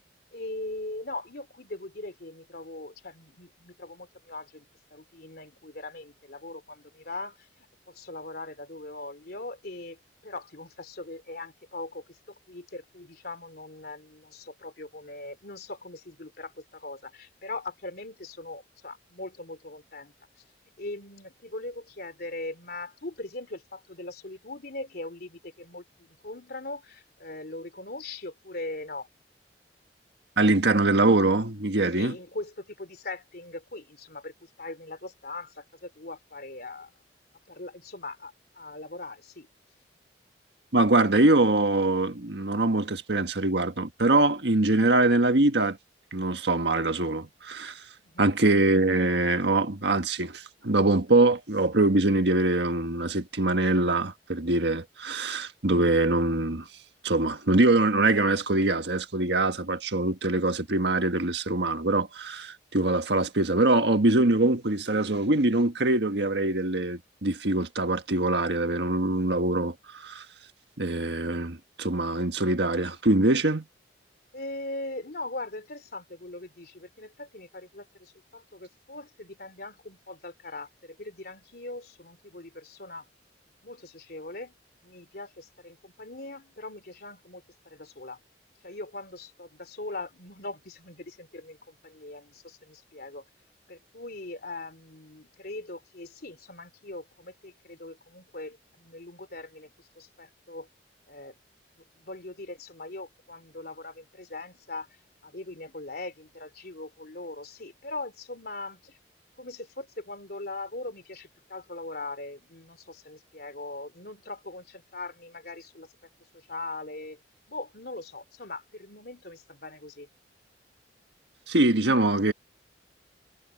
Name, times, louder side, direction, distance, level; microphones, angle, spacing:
voice 1, 0.3-20.1 20.8-29.1 32.0-36.9 37.5-39.5 48.0-48.4 74.3-83.1 83.6-84.5 84.8-88.2 88.6-93.2 93.7-100.7 101.1-101.3 102.0-104.9 105.2-109.0 109.4-115.9 116.3-117.2 117.5-120.1, left 2 dB, 60° left, 3.2 m, -40 dB
voice 2, 30.4-32.2 40.7-45.8 46.1-47.8 48.2-56.7 57.0-70.2 70.8-73.6 121.5-122.3, right 2 dB, 70° right, 1.6 m, -23 dB
head